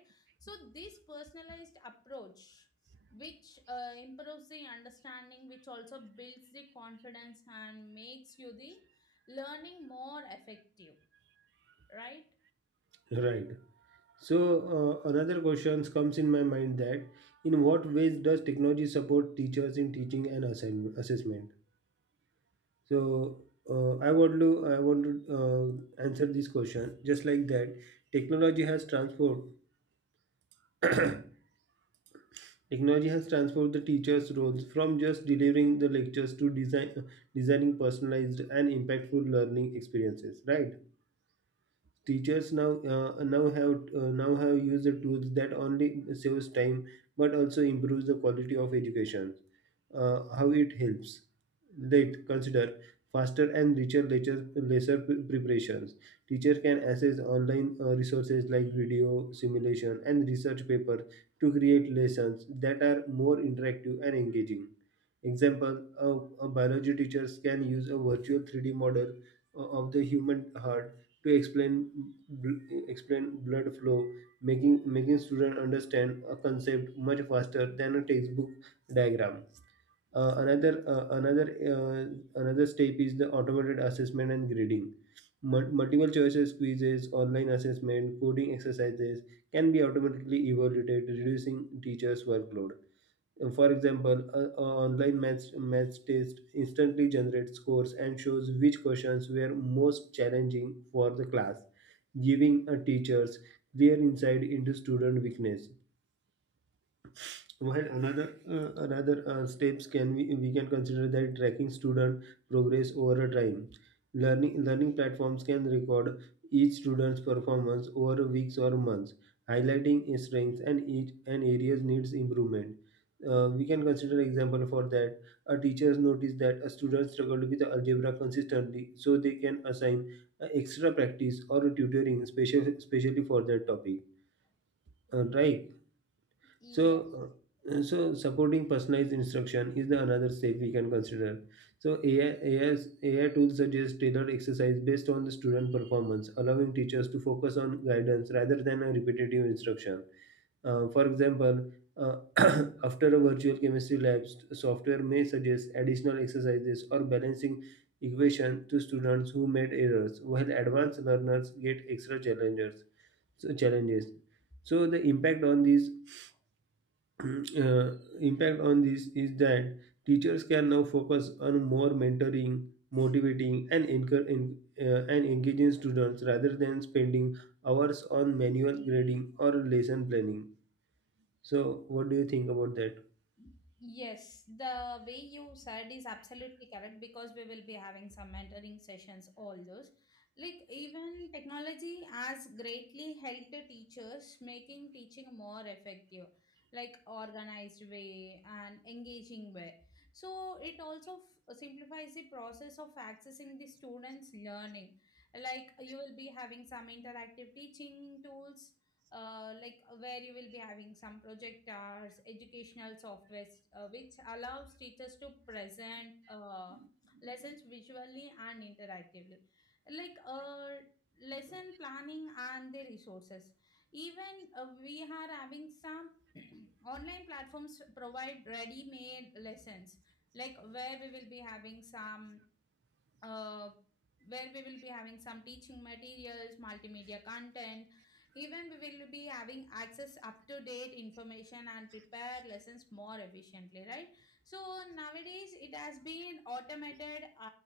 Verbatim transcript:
So this personalized approach, which uh, improves the understanding, which also builds the confidence and makes you the learning more effective, right? Right. So uh, another question comes in my mind that in what ways does technology support teachers in teaching and assign- assessment? So uh, I want to I want to uh, answer this question just like that. Technology has transformed technology has transformed the teachers' roles from just delivering the lectures to design designing personalized and impactful learning experiences. Right. Teachers now uh, now have uh, now have used the tools that only saves time but also improves the quality of education. Uh, how it helps? Let consider faster and richer lecture, lesser pre- preparations. Teacher can access online uh, resources like video, simulation, and research paper to create lessons that are more interactive and engaging. Example, a, a biology teachers can use a virtual three D model uh, of the human heart to explain bl- explain blood flow, making making students understand a concept much faster than a textbook diagram. Uh, another uh, another uh, another step is the automated assessment and grading. Mul- multiple choices quizzes, online assessment, coding exercises can be automatically evaluated, reducing teachers' workload. Uh, For example, a, a online maths, maths test instantly generates scores and shows which questions were most challenging for the class, giving a teachers clear insight into student weakness. While another uh, another uh, steps can we, we can consider that tracking student progress over a time. Learning learning platforms can record each student's performance over weeks or months, highlighting his strengths and each and areas needs improvement. Uh, we can consider example for that. A teachers notice that a student struggled with algebra consistently, so they can assign uh, extra practice or tutoring, special, especially for that topic. Uh, right. So, uh, so supporting personalized instruction is the another step we can consider. So, A I, A I, A I tools suggest tailored exercise based on the student performance, allowing teachers to focus on guidance rather than a repetitive instruction. Uh, for example, uh, after a virtual chemistry lab, st- software may suggest additional exercises or balancing equation to students who made errors, while advanced learners get extra challenges. So challenges. So the impact on these uh, impact on this is that teachers can now focus on more mentoring, motivating, and encour- en- uh, and engaging students rather than spending hours on manual grading or lesson planning. So, what do you think about that? Yes, the way you said is absolutely correct because we will be having some mentoring sessions, all those. Like, even technology has greatly helped the teachers, making teaching more effective, like organized way and engaging way. So, it also f- simplifies the process of accessing the students' learning. Like, you will be having some interactive teaching tools, uh, like uh, where you will be having some projectors, educational software, uh, which allows teachers to present uh, lessons visually and interactively, like uh, lesson planning and the resources. Even uh, we are having some online platforms provide ready-made lessons, like where we will be having some uh, where we will be having some teaching materials, multimedia content. Even we will be having access up to date information and prepare lessons more efficiently, right? So nowadays it has been automated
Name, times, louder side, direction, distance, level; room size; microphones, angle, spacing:
voice 1, 0.0-2.7 3.1-8.8 9.0-10.9 11.9-12.2 136.6-137.0 172.9-173.1 183.4-196.3 196.7-208.7 209.1-216.8 217.2-220.8 221.2-230.0 230.3-232.4 233.2-233.7 234.2-247.5, left 2 dB, 25° left, 1.0 m, -47 dB
voice 2, 13.1-13.6 14.2-17.1 17.4-21.5 22.9-23.4 23.7-27.8 28.1-29.5 30.8-31.2 32.4-37.0 37.3-40.7 42.1-46.8 47.2-49.3 49.9-51.2 51.7-52.7 53.1-55.9 56.3-61.0 61.4-64.7 65.2-69.2 69.5-70.9 71.2-78.5 78.9-79.4 80.1-84.9 85.4-89.2 89.5-92.7 93.4-101.6 102.1-103.4 103.7-105.7 107.2-112.2 112.5-113.7 114.1-116.2 116.5-119.1 119.5-122.7 123.2-125.1 125.5-130.1 130.4-134.0 135.1-135.7 136.7-137.3 137.6-141.4 141.8-150.0 150.6-151.7 152.0-157.6 158.0-162.7 163.4-164.1 164.7-166.3 167.2-169.7 170.1-172.6 172.9-180.5 181.4-182.9 217.4-217.5, right 4 dB, 85° right, 0.5 m, -29 dB
9.4 x 4.6 x 5.5 m
head